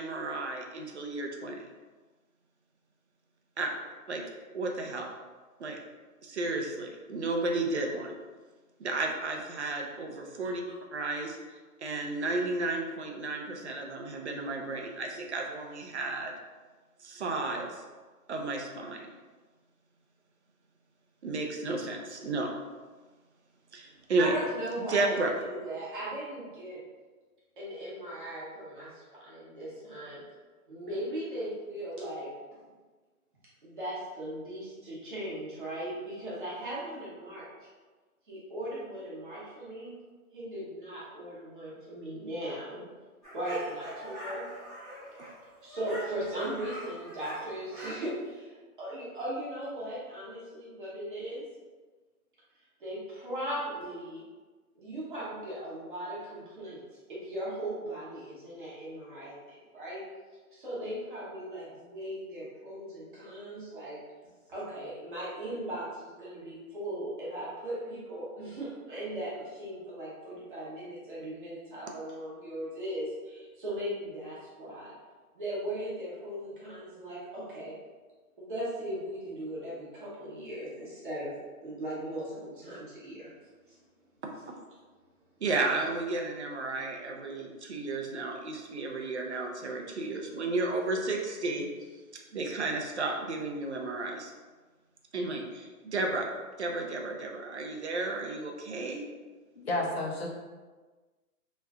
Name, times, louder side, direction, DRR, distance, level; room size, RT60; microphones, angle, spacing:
voice 1, 0.0-1.7 3.6-3.7 4.1-4.2 4.5-5.1 5.6-5.8 6.2-8.1 8.8-10.6 10.9-11.4 11.8-16.3 17.0-17.8 18.3-19.1 21.2-22.5 23.7-24.3 24.9-25.3 84.2-84.3 85.4-91.7 92.3-94.3 95.1-96.3 96.6-99.1, right 3 dB, 50° right, 2 dB, 0.5 m, -33 dB
voice 2, 24.2-26.8 27.6-30.2 30.7-32.3 33.6-37.5 38.3-39.9 40.3-42.8 43.3-44.5 45.6-51.4 52.8-54.2 54.7-56.8 57.1-60.0 60.5-64.0 64.5-74.9 75.3-77.7 78.4-81.3 81.6-83.3 83.7-83.8, right 1 dB, 35° right, -8 dB, 0.9 m, -38 dB
sound 1, 43.2-48.1, equal, 15° left, 0.9 m, -43 dB
voice 3, 99.6-100.3, left 2 dB, 45° left, 0 dB, 0.5 m, -31 dB
3.1 x 2.2 x 3.4 m, 1.3 s
hypercardioid pair, 175°, 45 cm